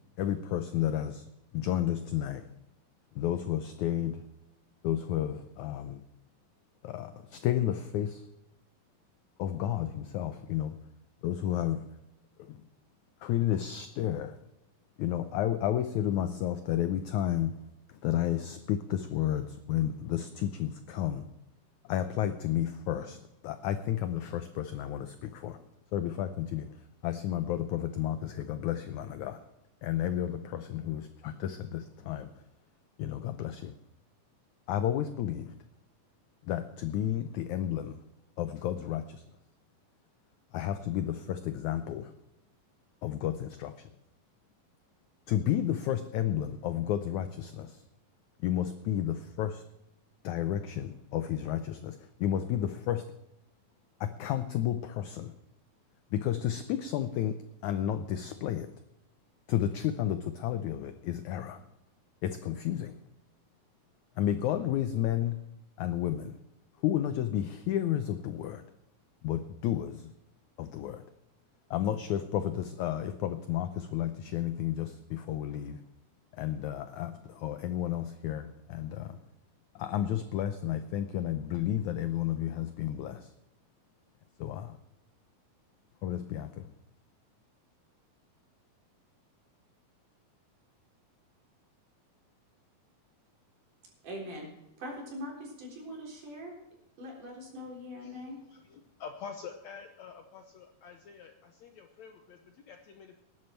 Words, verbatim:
every person that has joined us tonight, those who have stayed, those who have um, uh, stayed in the face of God himself, you know, those who have created a stir. You know, I, I always say to myself that every time that I speak these words, when these teachings come, I apply it to me first. I think I'm the first person I want to speak for. Sorry, before I continue, I see my brother, Prophet Marcus here. God bless you, man of God. And every other person who's joined us at this time, you know, God bless you. I've always believed that to be the emblem of God's righteousness, I have to be the first example of God's instruction. To be the first emblem of God's righteousness, you must be the first direction of his righteousness. You must be the first accountable person. Because to speak something and not display it to the truth and the totality of it is error. It's confusing. And may God raise men and women who will not just be hearers of the word, but doers of the word. I'm not sure if Prophetess, uh, if Prophet Marcus would like to share anything just before we leave, and uh, after, or anyone else here. And uh, I'm just blessed, and I thank you, and I believe that every one of you has been blessed. So, uh, Prophetess Bianca. Amen. Prophet Marcus, did you want to share? Let, let us know your name. Apostle, uh, Apostle Isaiah, I sent you a prayer request, but you got ten minutes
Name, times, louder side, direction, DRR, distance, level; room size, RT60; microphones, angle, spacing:
voice 1, 0.2-1.3 1.5-2.4 3.2-4.2 4.8-6.0 6.8-8.2 9.4-10.8 11.2-11.9 12.5-12.6 13.2-14.4 15.0-17.6 18.0-21.3 21.9-23.2 23.4-25.6 25.9-26.7 27.0-29.4 29.8-32.3 33.0-33.7 34.7-35.5 36.5-38.0 38.4-39.2 40.5-42.1 43.0-43.9 45.3-47.8 48.4-49.6 50.2-53.1 54.0-55.3 56.1-58.7 59.5-61.6 62.2-63.0 64.2-65.4 65.8-66.3 66.8-68.7 69.2-70.1 70.6-71.0 71.7-75.8 76.4-79.2 79.8-83.3 84.4-84.8 86.0-86.7, left 11 dB, 85° left, 11 dB, 1.7 m, -32 dB
voice 2, 94.0-94.5 94.8-96.5 97.0-98.4, left 1 dB, 60° right, -1 dB, 5.3 m, -42 dB
voice 3, 98.5-103.2, left 6 dB, 70° left, 5 dB, 1.8 m, -47 dB
19.0 x 11.0 x 4.5 m, 0.90 s
omnidirectional pair, 4.2 m